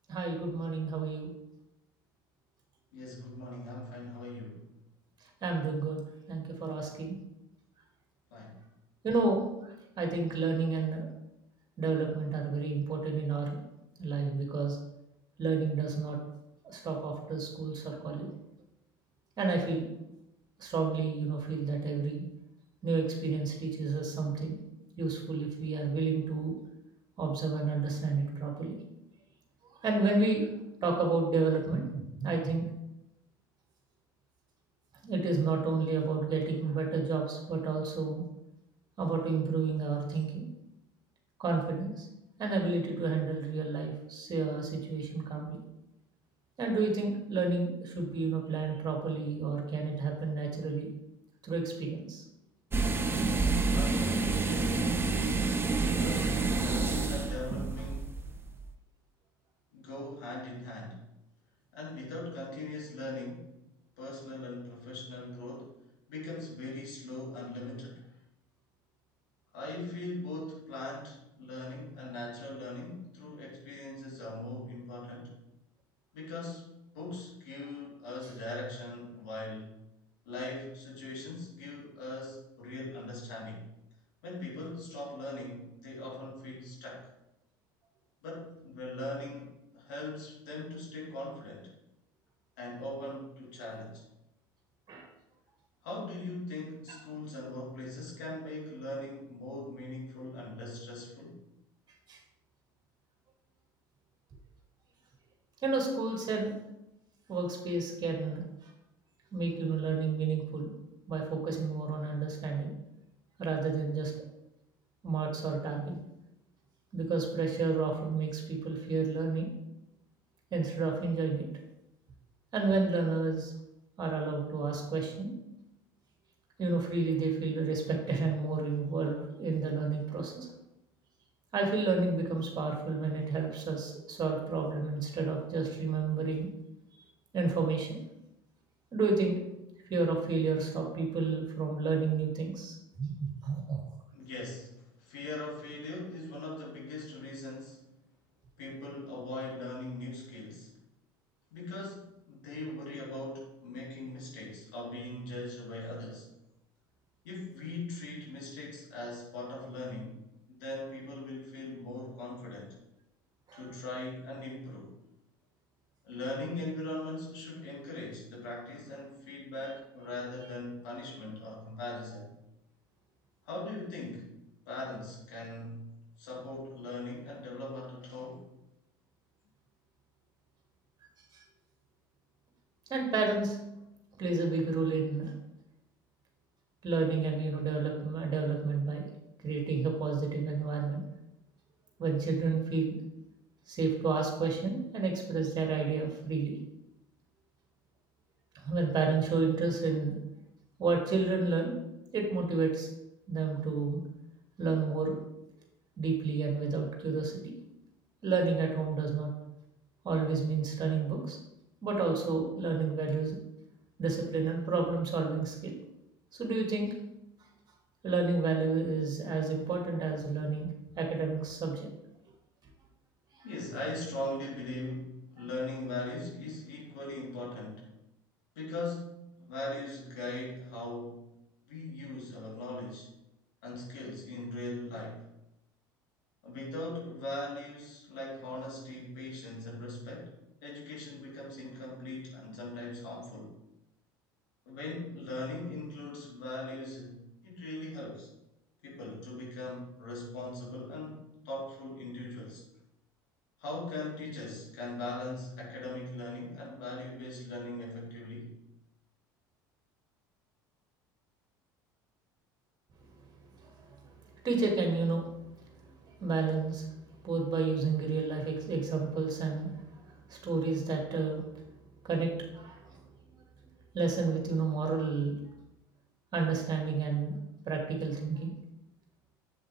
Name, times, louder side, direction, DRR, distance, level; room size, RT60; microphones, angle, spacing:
voice 1, 0.1-1.3 5.2-6.0 6.3-7.2 9.0-11.1 11.8-13.6 14.0-14.8 15.4-16.2 16.6-18.3 19.4-19.9 20.6-22.3 22.8-24.6 25.0-26.5 27.2-28.8 29.8-30.5 30.8-32.7 35.0-38.2 39.0-40.5 41.4-42.1 42.4-45.6 46.6-50.9 51.4-52.2 94.9-95.1 96.9-97.0 102.1-102.2 105.6-106.5 107.3-108.7 109.3-110.7 111.1-112.7 113.4-114.1 115.0-116.0 116.9-119.5 120.5-121.5 122.5-123.5 124.0-125.3 126.6-130.5 131.5-136.5 137.3-138.0 138.9-139.4 139.9-143.8 163.5-163.7 181.3-181.4 182.9-183.6 184.2-185.3 186.8-189.1 189.4-191.0 192.0-193.0 193.7-196.5 198.6-200.2 200.8-201.7 202.1-202.9 203.3-204.0 204.6-205.1 206.0-207.5 208.2-209.3 210.0-211.4 211.8-213.4 214.0-215.8 216.3-216.9 218.0-220.7 221.0-221.9 223.3-223.5 263.6-264.0 264.4-265.2 266.1-266.9 267.2-269.8 270.3-271.4 272.0-273.0 273.9-275.4 276.3-277.4 277.7-278.5, right 4 dB, 40° right, 1 dB, 2.5 m, -31 dB
voice 2, 2.9-4.6 8.3-8.5 53.7-58.0 59.7-61.0 61.7-63.5 64.0-65.7 66.1-68.0 69.5-75.3 76.1-76.6 76.9-79.7 80.2-83.6 84.2-87.1 88.2-89.5 89.7-91.7 92.6-94.0 95.8-101.4 144.1-147.8 148.6-150.7 151.5-156.3 157.2-160.1 160.6-162.7 163.5-164.9 166.0-172.3 173.4-174.2 174.6-175.8 176.2-178.5 223.4-227.8 228.5-231.2 231.7-233.1 233.6-235.2 236.4-240.3 240.6-243.5 244.6-248.3 248.8-251.2 251.4-252.6 253.6-258.5, left 2 dB, 70° left, -4 dB, 3.4 m, -40 dB
Toilet flush + Tank refilling, 52.7-58.7, right 3 dB, 20° right, 1.0 m, -29 dB
7.9 x 7.4 x 3.4 m, 0.86 s
hypercardioid pair, 70°, 11 cm